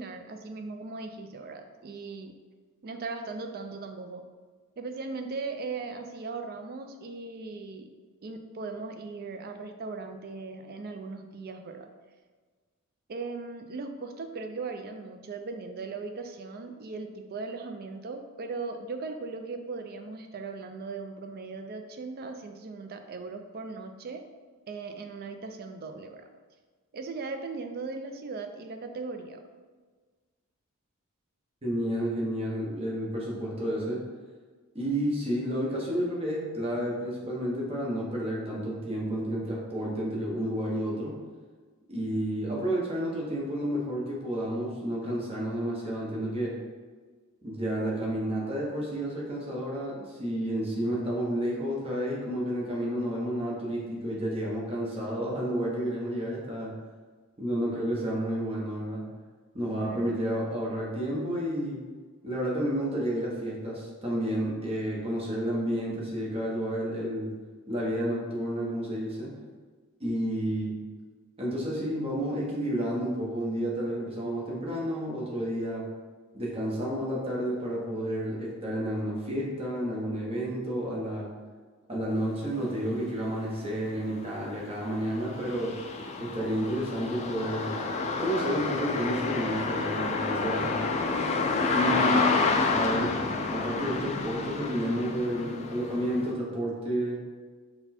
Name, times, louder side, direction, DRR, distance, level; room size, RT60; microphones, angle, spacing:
voice 1, 0.0-2.3 2.8-4.2 4.8-7.9 8.2-11.9 13.1-24.2 24.7-26.2 26.9-29.4 59.7-60.1, right 4 dB, 45° right, 6 dB, 0.4 m, -38 dB
voice 2, 31.6-34.0 34.7-41.1 41.9-46.6 47.4-56.7 57.4-59.0 59.5-61.8 62.2-67.3 67.7-69.3 70.0-70.7 71.4-75.8 76.3-81.3 81.9-85.7 86.2-87.7 88.2-90.8 91.7-92.3 92.7-93.2 93.5-97.2, equal, 25° right, -4 dB, 0.9 m, -31 dB
sound 1, 82.9-83.0 83.5-96.3, left 4 dB, 30° left, 0.3 m, -29 dB
4.1 x 2.3 x 4.2 m, 1.4 s
head